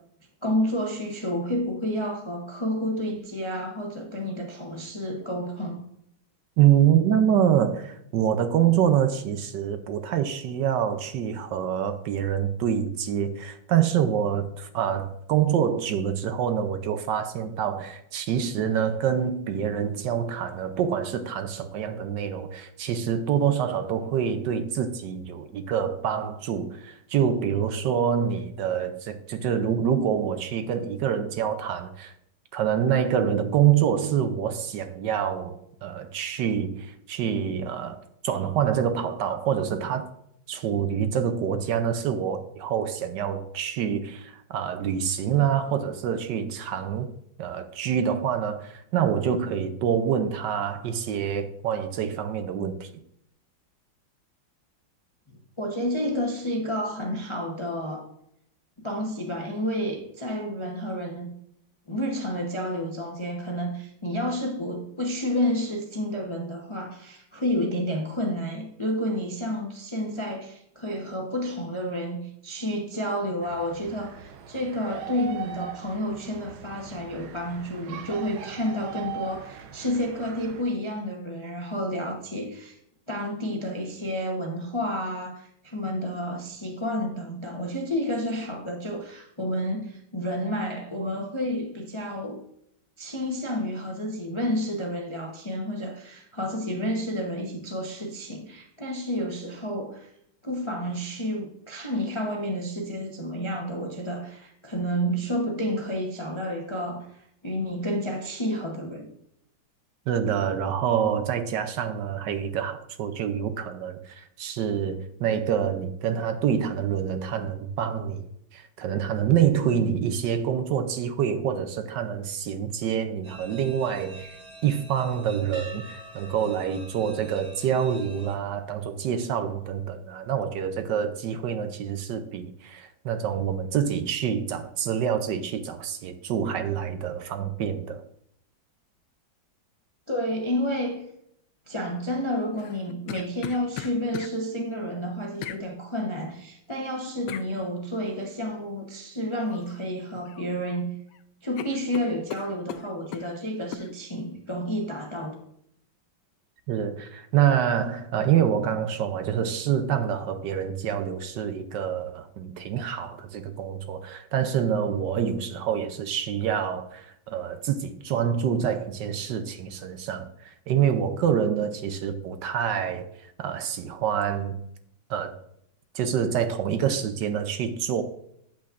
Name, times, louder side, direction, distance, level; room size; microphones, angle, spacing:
voice 1, 0.4-5.8 55.6-58.0 58.8-61.3 61.9-82.8 83.1-92.4 93.0-100.1 100.4-109.1 140.1-141.0 141.7-150.9 151.4-155.4, equal, 30° left, 0.5 m, -30 dB
voice 2, 6.6-32.1 32.5-40.1 40.5-47.1 47.4-52.9 110.1-138.0 156.7-174.6 175.1-175.4 175.9-178.0, right 8 dB, 70° right, 1.2 m, -26 dB
sound 1, 73.4-80.6, right 9 dB, 90° right, 1.6 m, -40 dB
sound 2, 123.2-128.3, right 1 dB, 55° right, 2.7 m, -46 dB
sound 3, 142.6-144.3 145.4-145.6 147.3-147.5 149.5-149.8 150.1-150.8 151.1-151.2 151.6-153.3 153.7-153.9, left 10 dB, 75° left, 1.1 m, -38 dB
8.5 x 8.2 x 2.5 m
omnidirectional pair, 2.1 m